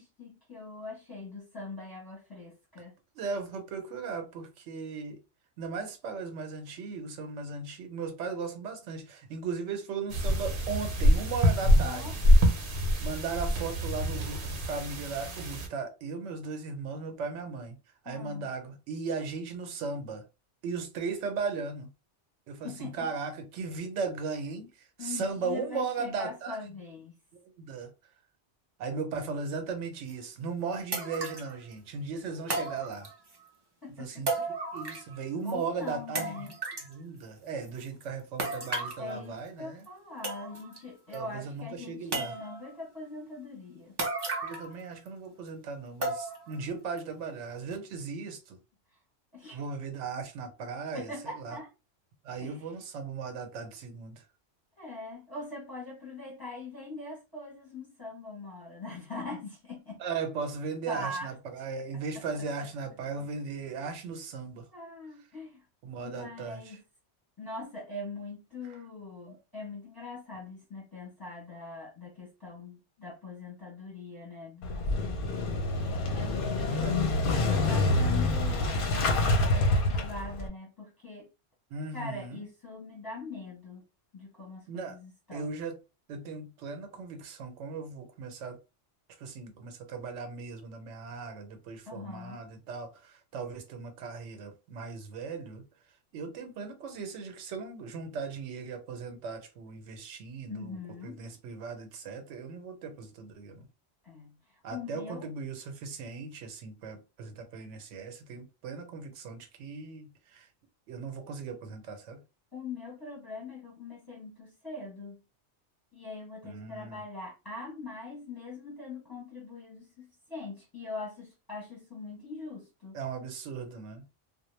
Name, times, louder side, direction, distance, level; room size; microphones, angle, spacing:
voice 1, 0.0-2.9 11.8-12.1 18.0-18.5 22.6-23.1 25.0-27.2 32.3-32.6 33.8-34.5 35.4-36.5 39.0-44.0 49.3-49.6 50.9-51.7 52.4-52.6 54.8-60.0 60.9-61.3 61.9-62.0 64.7-65.6 66.0-66.8 67.4-75.5 76.1-81.3 81.9-83.8 84.1-85.6 91.9-92.4 100.5-101.2 104.0-105.3 112.5-115.2 115.9-123.0, left 3 dB, 20° left, 0.7 m, -42 dB
voice 2, 3.2-5.2 5.6-12.3 13.0-17.8 18.0-20.3 20.6-21.9 22.5-26.7 27.4-27.9 28.8-33.1 34.0-36.5 36.9-39.9 41.1-42.4 44.4-48.6 49.5-51.6 52.2-54.3 60.0-64.7 65.8-66.8 69.3-69.4 76.7-76.9 81.7-82.5 84.7-85.0 85.3-85.8 86.1-88.6 89.2-95.7 96.1-100.8 101.0-103.7 104.6-110.5 110.9-112.2 116.4-117.0 122.9-124.1, right 4 dB, 85° right, 0.9 m, -37 dB
sound 1, 10.1-15.7, equal, 55° right, 0.7 m, -25 dB
sound 2, 30.1-30.2 30.9-31.5 32.5-33.4 34.3-35.2 35.5-35.6 36.2-36.9 38.4-39.0 39.8-39.9 40.2-40.8 41.1-41.2 42.1-42.7 44.0-44.8 45.1-45.2 46.0-46.5 47.0-47.1 47.7-47.8, right 2 dB, 40° right, 0.3 m, -34 dB
Motorcycle / Engine starting, 74.6-80.5, left 2 dB, 60° left, 0.7 m, -27 dB
2.2 x 2.0 x 3.0 m
omnidirectional pair, 1.2 m